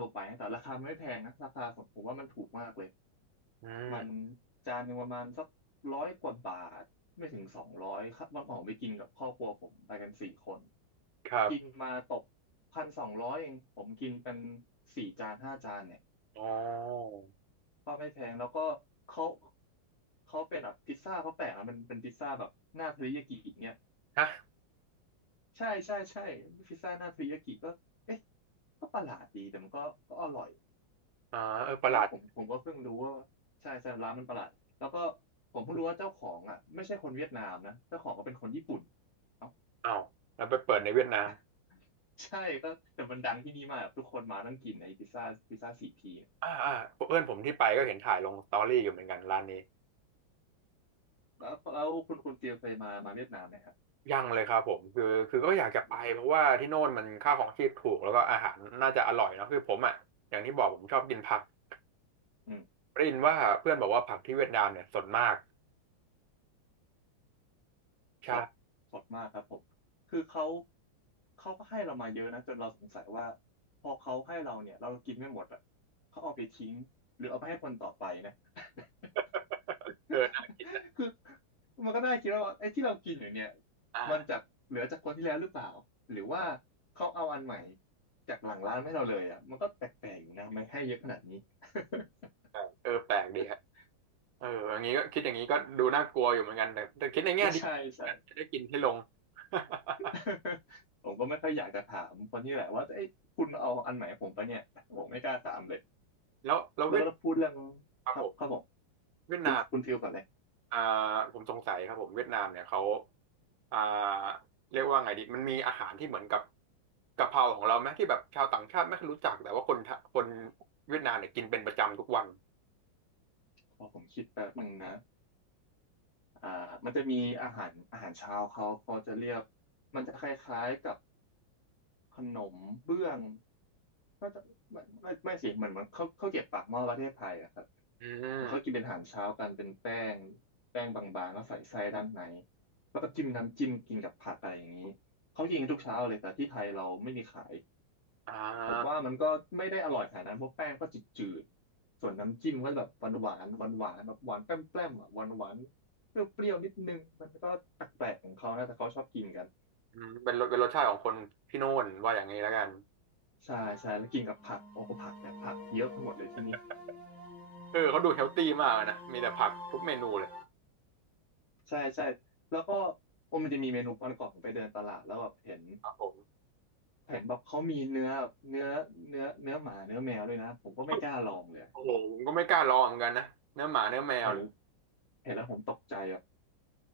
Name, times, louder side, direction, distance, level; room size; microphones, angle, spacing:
voice 1, 0.0-2.9 3.9-4.3 4.6-5.5 5.8-6.8 7.2-10.7 11.5-12.2 12.7-14.6 14.9-16.0 17.9-18.8 19.1-19.4 20.3-22.5 22.7-23.7 25.5-27.7 28.1-28.2 28.9-30.5 31.9-32.0 32.4-33.2 33.6-34.5 34.8-35.2 35.5-38.9 39.4-39.5 41.7-41.8 42.2-46.2 51.4-53.7 62.5-62.6 68.3-68.4 69.1-69.6 70.1-70.6 71.4-73.3 73.8-75.4 76.1-76.9 77.2-78.8 80.1-80.3 80.6-81.4 81.8-83.5 84.1-84.4 84.7-85.8 86.1-86.6 86.9-87.7 88.3-92.1 93.7-93.8 97.4-98.2 100.0-103.1 103.4-104.6 104.9-105.8 106.9-107.8 108.1-108.6 109.5-110.2 123.8-125.0 126.4-129.4 129.9-130.9 132.1-133.4 134.2-137.5 138.4-140.4 140.7-142.4 142.9-145.0 145.3-147.6 148.7-151.4 152.0-155.7 156.1-157.6 158.0-159.5 163.4-166.6 171.7-172.1 172.5-172.9 173.3-175.8 177.1-181.7 184.2-184.5 185.2-185.6 185.9-186.2, left 1 dB, 45° left, 0.9 m, -38 dB
voice 2, 3.6-4.0 11.2-11.5 16.4-17.3 24.2-24.4 31.3-32.1 39.8-40.1 40.4-41.4 46.4-49.6 54.1-60.0 60.3-61.4 63.0-65.4 68.2-68.5 79.2-80.3 83.9-84.1 92.5-93.5 94.4-97.6 98.5-99.0 99.4-100.1 106.4-107.1 108.1-108.3 109.3-109.6 110.7-113.0 113.7-114.4 114.7-116.5 117.2-120.5 120.9-122.4 138.0-138.6 148.3-148.8 160.0-161.3 161.5-162.8 167.7-170.3 175.8-176.1 180.9-181.0 181.8-183.3 183.6-184.4, right 8 dB, 75° right, 1.3 m, -31 dB
sound 1, 163.6-170.4, left 1 dB, 10° right, 1.7 m, -47 dB
3.4 x 3.0 x 2.8 m
omnidirectional pair, 2.2 m